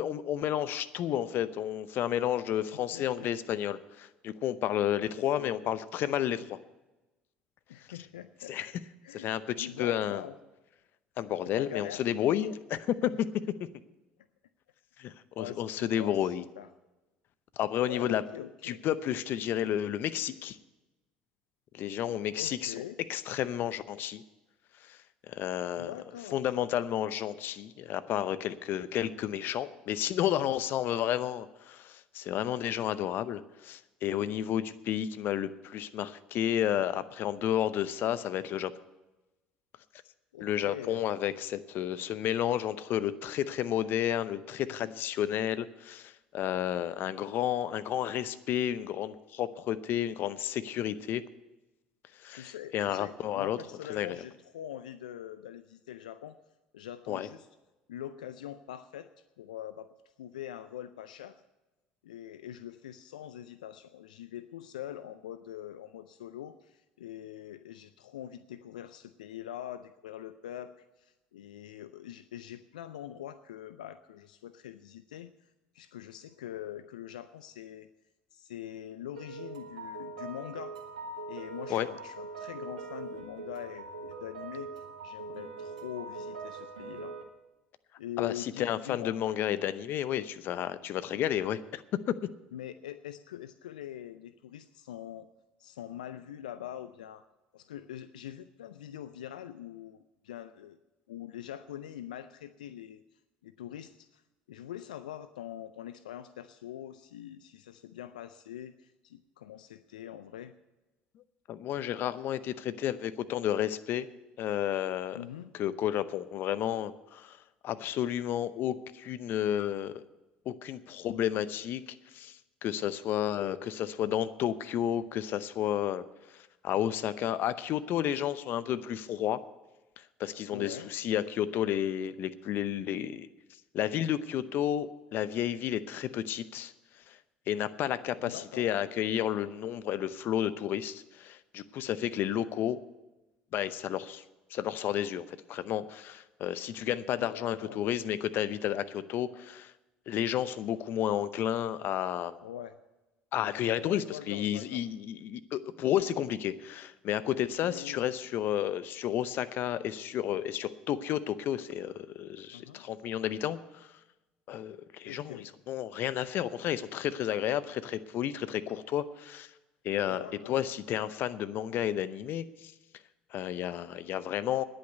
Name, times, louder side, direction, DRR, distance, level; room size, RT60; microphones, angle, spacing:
voice 1, 0.0-6.6 8.5-8.7 9.1-10.2 11.2-13.3 15.0-16.4 17.6-18.2 18.6-20.6 21.7-22.7 23.1-24.2 24.8-25.0 25.3-25.9 26.3-38.7 40.4-51.2 52.2-53.6 53.9-54.2 57.1-57.3 81.7-81.9 88.2-91.8 111.5-114.1 114.4-115.2 115.5-117.4 117.6-120.0 120.5-126.0 126.3-129.4 130.0-133.3 133.7-136.7 137.1-137.2 137.5-142.8 143.5-144.2 144.5-149.7 150.1-152.3 153.3-163.9 164.5-169.5 169.8-172.7 173.3-174.6, left 11 dB, 55° left, 14 dB, 0.7 m, -31 dB
voice 2, 2.7-3.3 4.7-4.8 5.4-5.8 7.7-8.6 9.0-9.3 9.6-10.4 11.6-12.1 15.4-16.7 17.8-18.8 22.4-23.0 25.8-26.5 40.3-41.0 52.3-56.4 56.7-57.5 57.9-59.1 59.4-59.9 60.2-61.4 62.0-77.9 78.3-80.8 81.3-87.2 88.0-89.2 92.5-95.3 95.6-97.2 97.5-100.8 101.1-103.0 103.4-104.2 104.5-110.5 115.1-115.5 130.5-130.9 138.2-138.7 147.2-147.8 152.4-152.7 153.8-154.8 157.6-158.1 162.5-162.8 165.0-165.5 170.1-170.6, left 11 dB, 85° left, 12 dB, 0.4 m, -43 dB
sound 1, 79.2-87.2, right 4 dB, 90° right, 1.7 m, -42 dB
10.0 x 8.8 x 9.3 m, 1.1 s
hypercardioid pair, 65°, 4 cm